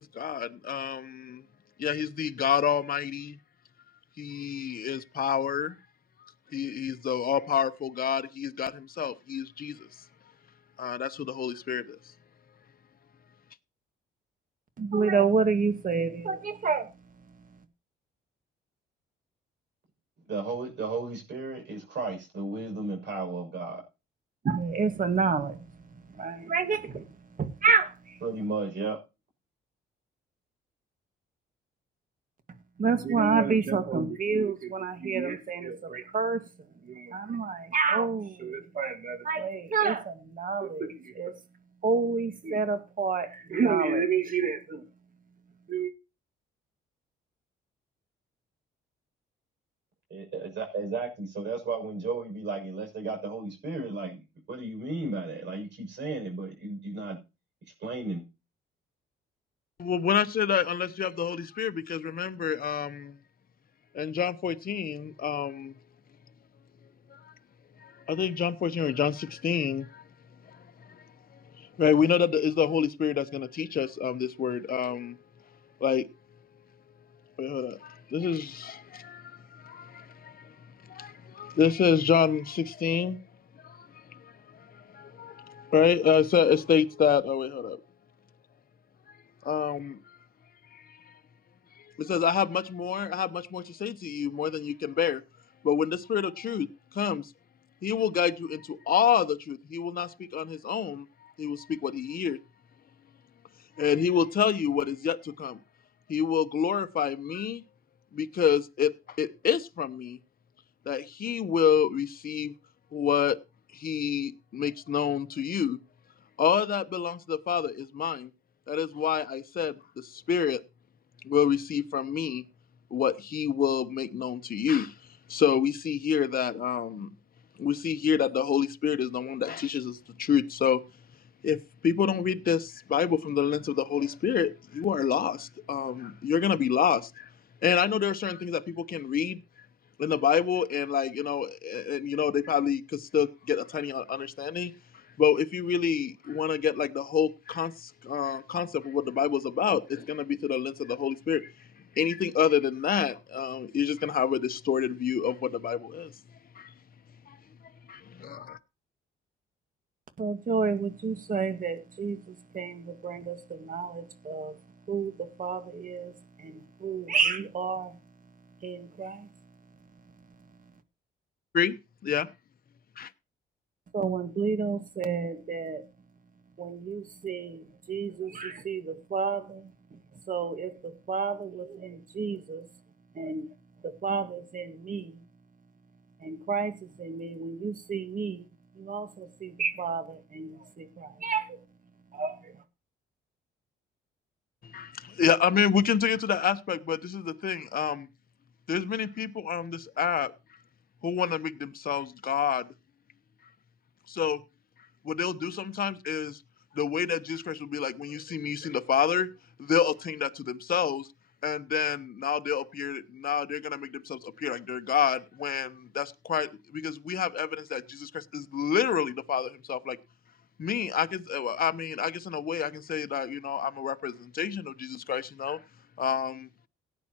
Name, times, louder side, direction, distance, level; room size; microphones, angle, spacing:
voice 1, 0.1-1.4 1.8-3.4 4.2-5.8 6.5-9.9 10.8-12.0 59.8-63.2 63.9-65.7 67.1-67.3 67.8-70.0 70.8-71.0 71.6-75.2 75.8-76.1 77.4-80.5 80.9-83.2 83.6-87.8 89.4-90.2 90.7-90.8 92.0-95.2 95.6-96.7 96.9-97.3 97.8-101.1 101.4-102.4 103.8-105.6 106.1-107.6 108.1-110.2 110.9-112.5 112.9-113.4 113.7-115.8 116.4-118.3 118.7-120.6 121.2-122.4 122.9-124.9 125.3-127.1 127.6-130.8 131.4-137.3 137.6-139.4 140.0-144.7 145.2-151.5 152.0-156.1 156.6-156.7 157.3-157.4 157.9-158.6 171.5-171.8 172.0-172.3 173.0-173.1 194.6-198.1 198.7-200.3 201.0-202.7 204.1-204.4 205.0-206.4 206.7-209.3 209.6-211.1 211.4-220.0 220.6-225.6 226.0-226.5, left 8 dB, 45° left, 1.0 m, -28 dB
voice 2, 14.8-17.6 24.4-28.2 32.5-41.4 41.8-44.8 45.7-45.9 160.2-168.0 168.6-169.3 173.9-175.9 176.6-179.7 180.1-182.7 183.1-183.5 183.8-185.2 186.2-188.5 188.8-191.6 192.1-192.6, right 5 dB, 45° right, 1.9 m, -30 dB
voice 3, 20.3-23.8 28.2-29.0 50.1-54.2 54.5-57.2 57.8-58.2, right 3 dB, 60° right, 6.8 m, -34 dB
17.5 x 9.9 x 3.0 m
cardioid pair, 90°, 20 cm